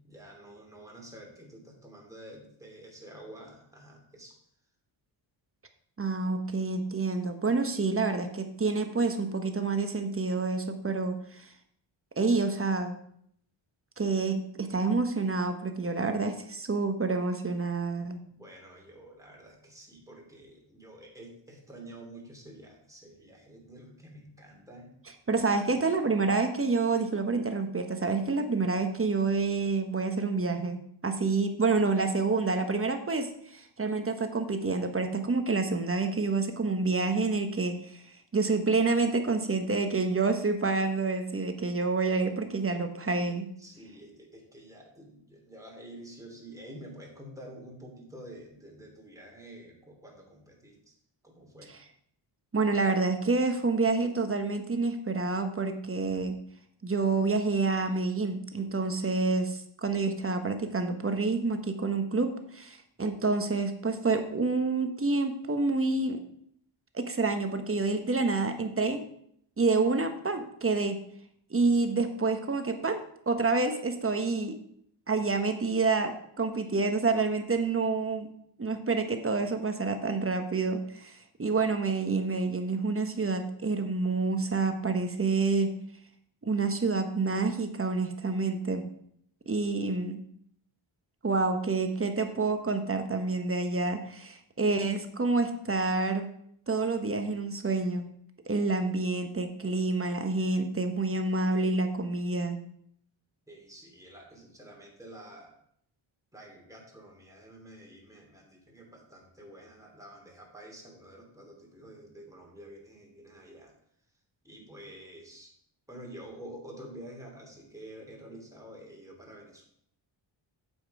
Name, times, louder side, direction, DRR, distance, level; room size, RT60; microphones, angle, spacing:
voice 1, 0.0-4.3 18.3-24.9 25.5-25.8 43.6-50.9 51.2-51.7 103.5-105.5 106.3-113.7 114.4-115.5 115.9-119.6, right 1 dB, 5° right, -1 dB, 2.9 m, -49 dB
voice 2, 6.0-11.5 12.2-12.9 14.0-18.2 25.3-30.8 31.0-38.1 38.3-43.5 52.5-56.3 56.8-66.2 66.9-69.0 69.6-71.0 71.5-74.6 75.1-78.3 78.6-85.7 86.4-88.8 89.5-90.2 91.2-96.3 96.7-98.1 98.5-102.6, right 3 dB, 25° right, 6 dB, 1.1 m, -28 dB
8.7 x 7.5 x 4.8 m, 0.68 s
wide cardioid pair, 110°, 49 cm